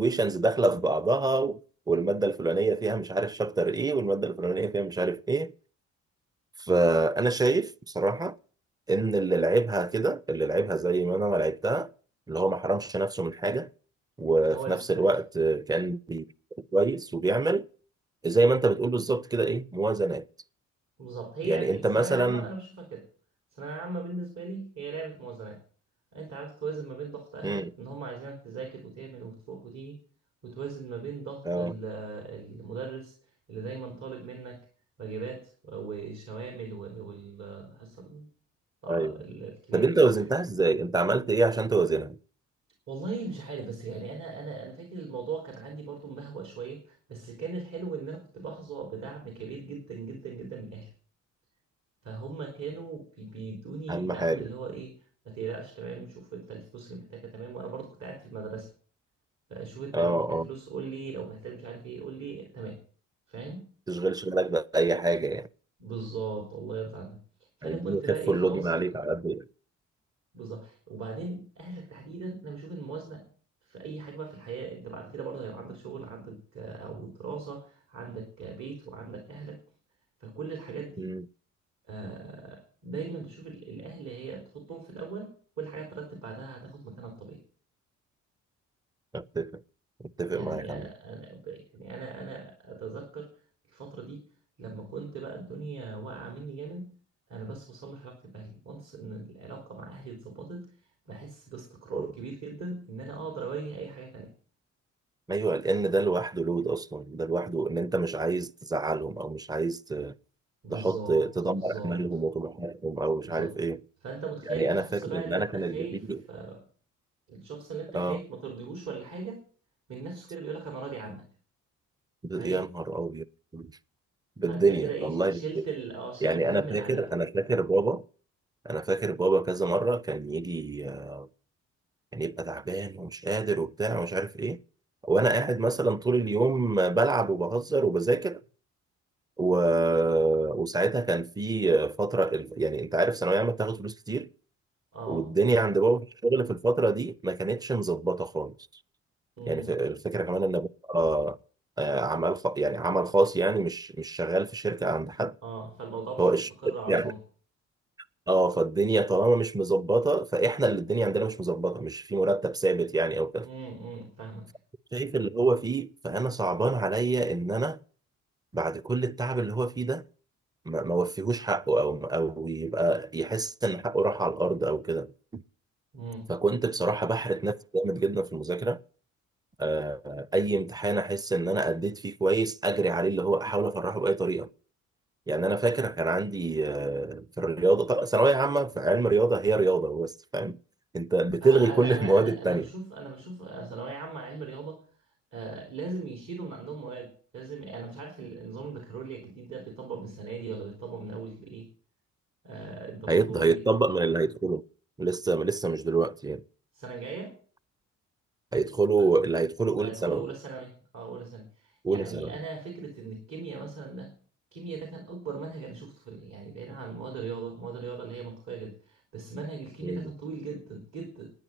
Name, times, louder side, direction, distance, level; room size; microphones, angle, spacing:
voice 1, 0.0-1.6 1.9-5.5 6.6-8.4 8.9-11.9 12.3-13.7 14.2-16.3 16.6-17.7 18.2-20.2 21.4-22.5 27.4-27.7 31.5-31.7 38.9-39.1 39.7-42.2 53.9-54.5 59.9-60.5 63.9-65.5 67.6-69.5 81.0-81.3 89.1-89.6 90.0-90.9 101.9-102.1 105.3-110.1 110.7-113.8 114.5-116.2 117.9-118.2 122.2-123.3 123.5-123.7 124.4-125.6 126.2-128.0 128.6-131.3 132.1-134.6 135.0-138.4 139.4-144.3 145.1-148.5 149.5-151.4 151.8-155.3 156.2-156.5 156.9-157.1 158.3-163.5 164.9-167.8 168.5-170.0 170.7-175.4 176.3-178.8 179.6-184.5 185.3-190.6 190.9-192.6 203.1-204.6 205.0-206.4 208.5-210.3 211.8-212.3 219.8-220.1, right 3 dB, 15° right, 0.6 m, -26 dB
voice 2, 14.5-15.1 21.0-23.1 23.5-25.6 26.1-30.0 30.4-33.1 33.5-34.6 35.0-38.3 38.8-39.9 42.9-50.9 52.0-55.0 55.2-58.7 59.5-62.8 63.3-63.6 65.8-67.2 67.6-68.9 70.3-73.3 73.6-79.6 80.2-81.1 81.9-85.3 85.6-87.4 90.3-93.3 93.7-94.2 94.6-96.9 97.3-100.7 101.1-104.3 110.6-111.3 111.6-112.0 113.2-113.5 114.0-116.6 117.3-119.4 119.9-121.2 122.4-122.6 124.5-127.0 144.9-145.3 149.4-149.7 155.4-156.3 156.6-157.2 163.4-164.5 175.9-176.3 191.4-194.8 195.3-201.7 202.4-203.6 206.7-207.3 208.9-209.1 209.8-214.1 214.5-221.3, right 4 dB, 65° right, 3.7 m, -39 dB
10.5 x 9.7 x 7.9 m
cardioid pair, 90°, 30 cm